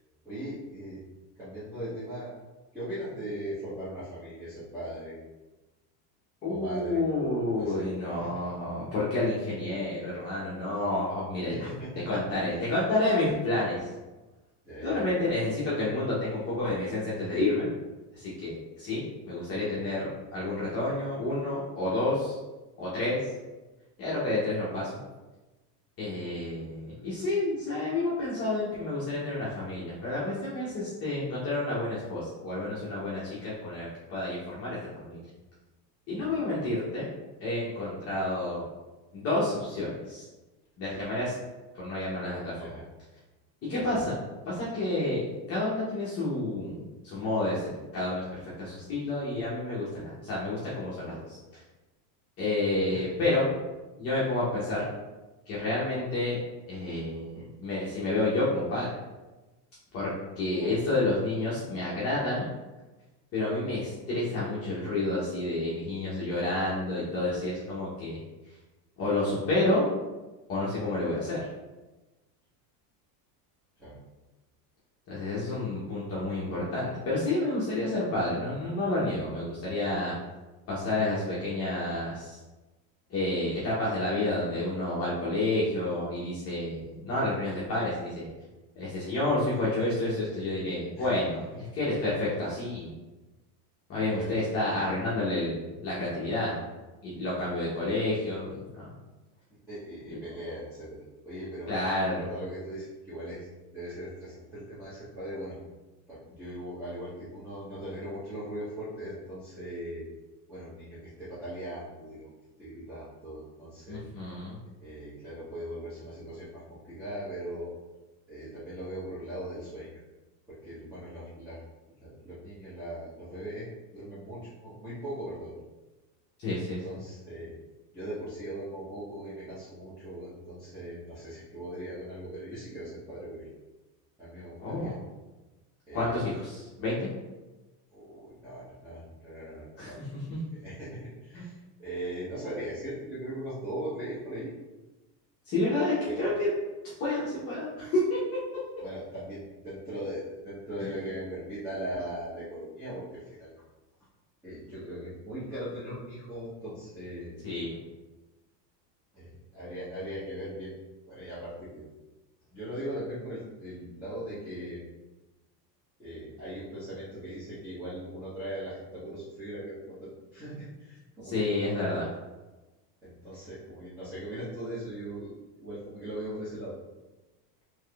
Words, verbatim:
Oye, eh, cambiando de tema, ¿qué opinas de formar una familia, ser padre o madre? No sé. Uy, no, porque al ingeniero, hermano, no. Mira, yo te contaré, te contaré mis planes. Ya, ya. Solamente necesito que el mundo tenga un poco de mi esencia antes de irme. Así que sí, me gustaría tener algún retoño, uno o dos o tres. Ya creo que de tres no paso. Eh, y sí, o sea, vivo pensado en que me gustaría tener una familia, pero la cuestión es este, encontrar una buena esposa, o al menos una buena chica con la que pueda yo formar esta familia. Y no voy a mentirte, he encontrado dos opciones de gemelas, por no llamarlas de otra forma. Ya. ¿Y qué pasa? Pasa que cada una tiene su, su modo de ser, cada uno es perfecto a su estilo y a mí me gusta nada, o sea, me gusta cómo son las dos. Eh, pero yo me pongo a pensar que realmente eh, me- si me veo yo como padre, porque esto de los niños me agradan, pero a mí me estresa mucho el ruido así de mis niños llorando y todo eso, y es como que o lo supero o no sé cómo le voy a hacer. Claro. Entonces, ese es un punto muy importante. Pero sí me gustaría ser padre, no, no, no lo niego. Me gustaría pasar esas pequeñas eh, etapas de la vida donde uno va al colegio y dice, no, a las reuniones de padres y dice, este señor, su hijo ha hecho esto, esto, esto. Yo diré, bueno, es que él es perfecto así. Más bien, usted está arruinándole el- la creatividad. Y lo cambio de colegio. Y, no. Y, y- y pelea, etcétera. Oye, pero en Claro, verdad lo que tú dices, que igual es, debe ser estresante el tema de ser padre. Bueno, pa- yo igu- al igual que tú no, no tolero mucho los ruidos fuertes, entonces, bueno, un niño que esté pataleando, digamos, que esté gritando, entonces, ujú, eh, claro, puede volverse una situación más complicada, pero eh, también lo veo por un lado del sueño, porque, bueno, los, las- la- los niños, la- los bebés duermen mucho, muy poco, perdón. sí, sí, sí. Entonces, yo de por sí ya duermo poco y me canso mucho, entonces no sé si es que podría con algo, pero yo sí quiero ser padre, por ejemplo. A mí me gustaría. Oh, ¿cuántos Eh, hijos? ¿Veinte? uy, no, no, no, no, no, no, no, no. Eh, no sabría decirte, yo creo que unos dos o tres por ahí. Sí, ¿verdad? Es que creo que se puedo, se puedo. Bueno, también dentro de, dentro de lo que me permita la, la economía, porque al final eh, yo creo que es muy caro tener un hijo, entonces Sí, eh, habría, habría que ver bien. Bueno, y aparte que yo lo digo también por el, el lado de que eh, hay un pensamiento que dice que igual uno trae a la gente a puro sufrir acá en el mundo. Como que sí, es no. verdad. Entonces, como que no sé qué opinas tú de eso. Yo igual como que lo veo por ese lado.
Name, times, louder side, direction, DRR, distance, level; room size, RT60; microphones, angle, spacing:
voice 1, 0.2-1.0 1.4-2.3 2.7-5.2 6.5-7.0 7.6-7.8 8.2-8.4 11.5-12.2 12.5-12.6 14.6-15.0 36.2-36.3 42.5-42.9 43.7-43.9 52.9-53.0 60.6-60.8 73.8-74.0 90.9-91.1 94.1-94.3 99.5-101.7 102.1-105.6 105.8-110.1 110.5-112.3 112.6-114.0 114.8-117.7 118.3-120.0 120.5-121.6 121.9-125.5 126.5-127.5 127.9-133.5 134.2-134.9 135.9-136.2 137.9-140.0 140.5-141.5 141.8-144.5 146.0-146.3 148.8-153.5 154.4-157.3 159.1-160.7 161.1-161.8 162.5-164.8 166.0-172.1 173.0-175.3 175.6-176.8, right 1 dB, 5° right, -13 dB, 1.0 m, -39 dB
voice 2, 6.4-11.7 12.1-13.9 14.8-17.7 18.1-22.4 22.8-23.2 24.0-24.9 26.0-35.2 36.1-37.0 37.4-38.7 39.1-40.3 40.8-41.4 41.7-42.5 43.7-44.2 44.4-51.6 52.4-53.5 54.0-54.9 55.5-56.4 56.7-58.9 59.9-60.1 60.3-62.5 63.3-68.2 69.0-69.8 70.5-71.4 75.1-80.2 80.7-82.4 83.1-88.3 88.8-91.4 91.7-92.9 93.9-96.6 97.0-98.9 101.7-102.3 113.9-114.6 126.4-126.8 134.6-135.0 135.9-137.1 139.8-139.9 140.3-140.4 141.3-141.4 145.5-146.5 147.0-148.2 150.8-150.9 157.4-157.8 171.2-172.0, left 2 dB, 30° left, -8 dB, 0.8 m, -30 dB
3.4 x 3.3 x 2.3 m, 1.1 s
supercardioid pair, 145°, 49 cm